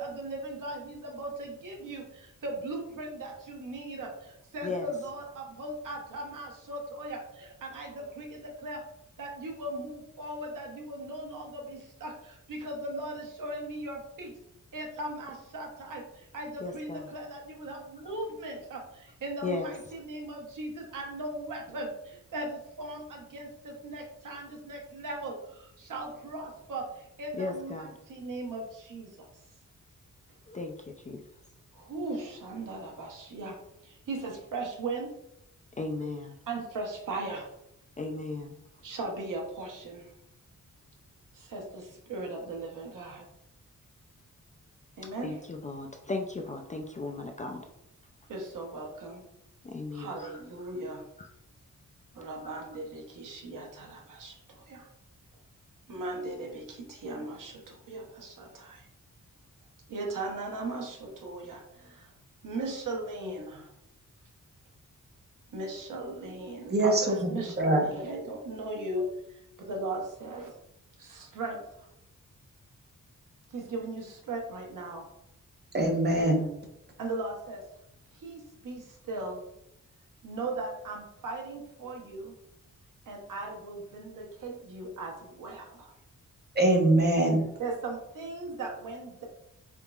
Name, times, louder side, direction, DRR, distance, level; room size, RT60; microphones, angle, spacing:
voice 1, 0.0-8.8 9.2-14.3 14.7-26.9 27.2-29.1 31.8-33.5 33.8-35.1 36.5-37.4 38.8-40.0 41.5-43.2 45.0-45.4 48.3-49.2 49.9-51.0 52.2-54.4 54.7-54.8 55.9-58.8 59.9-62.0 62.4-63.7 65.5-69.1 69.6-70.5 71.0-71.6 73.5-75.0 77.0-77.6 78.2-79.4 80.2-82.3 83.1-85.9 87.6-89.3, right 2 dB, 80° right, 1 dB, 1.0 m, -38 dB
voice 2, 16.6-17.1 19.4-19.7 27.3-27.9 30.5-31.2 35.8-36.4 38.0-38.6 45.2-47.6 49.6-50.4 51.2-51.3 52.5-52.6, left 3 dB, 25° left, 2 dB, 0.3 m, -36 dB
voice 3, 66.7-67.3 67.6-67.8 75.7-76.4 86.5-87.4, right 1 dB, 30° right, 1 dB, 0.9 m, -23 dB
4.0 x 3.6 x 2.3 m, 0.81 s
wide cardioid pair, 120°, 31 cm